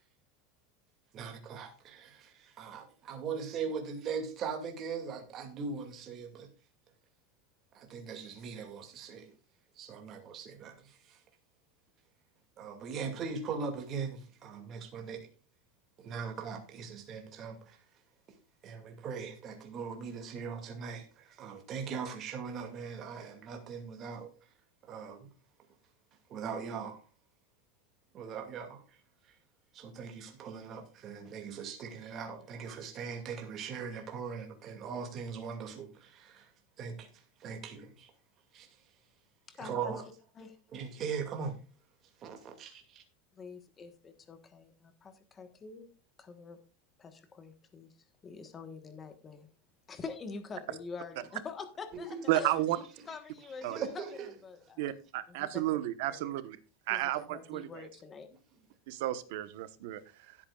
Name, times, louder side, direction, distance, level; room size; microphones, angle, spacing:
voice 1, 1.1-6.5 7.7-9.3 9.8-11.2 12.6-15.3 16.0-17.8 18.6-24.5 24.8-25.3 26.3-27.0 28.1-29.4 29.7-36.5 36.8-38.1 38.5-38.8 39.5-40.1 40.7-41.6 42.2-43.0 51.9-52.5 53.6-54.3, right 6 dB, 30° right, 2.4 m, -40 dB
voice 2, 39.5-39.9 40.3-40.6 43.3-45.9 46.2-46.6 47.0-47.9 48.2-49.5 49.9-54.0 54.4-54.9 55.3-55.8 56.1-56.3 56.9-58.3, left 4 dB, 15° left, 1.3 m, -46 dB
voice 3, 52.3-52.8 53.6-53.8 54.8-56.6 56.9-57.9 58.9-60.4, right 14 dB, 60° right, 1.1 m, -32 dB
16.0 x 8.7 x 2.4 m
supercardioid pair, 170°, 0 cm